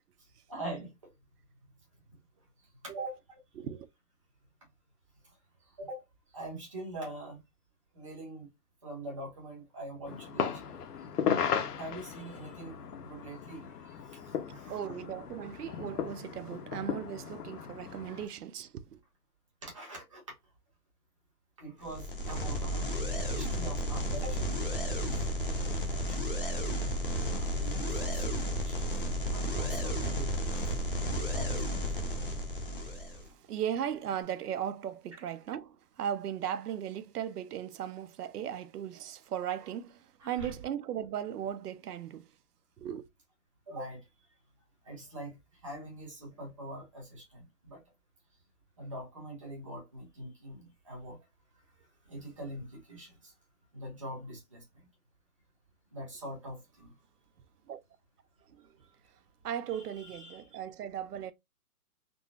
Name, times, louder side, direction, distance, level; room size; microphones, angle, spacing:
voice 1, 0.5-0.9 2.9-3.2 5.8-6.0 6.3-7.4 7.9-8.5 8.8-10.8 11.8-14.8 19.6-20.2 21.6-22.9 23.3-24.9 25.9-26.2 27.2-28.9 29.3-30.3 30.5-30.7 31.3-31.8 40.2-40.6 43.7-44.0 44.9-45.3 45.6-47.8 48.8-51.2 52.1-53.1 53.7-54.6 55.9-56.9 59.7-60.4, right 1 dB, 20° right, 0.8 m, -43 dB
voice 2, 3.6-3.9 14.5-19.0 33.2-42.3 42.8-43.1 57.7-57.8 58.5-58.7 59.4-61.3, right 9 dB, 80° right, 0.6 m, -37 dB
sound 1, 10.1-18.3, left 8 dB, 85° left, 0.7 m, -36 dB
sound 2, 21.8-33.3, equal, 40° left, 0.5 m, -33 dB
3.7 x 2.0 x 2.3 m
hypercardioid pair, 180°, 45 cm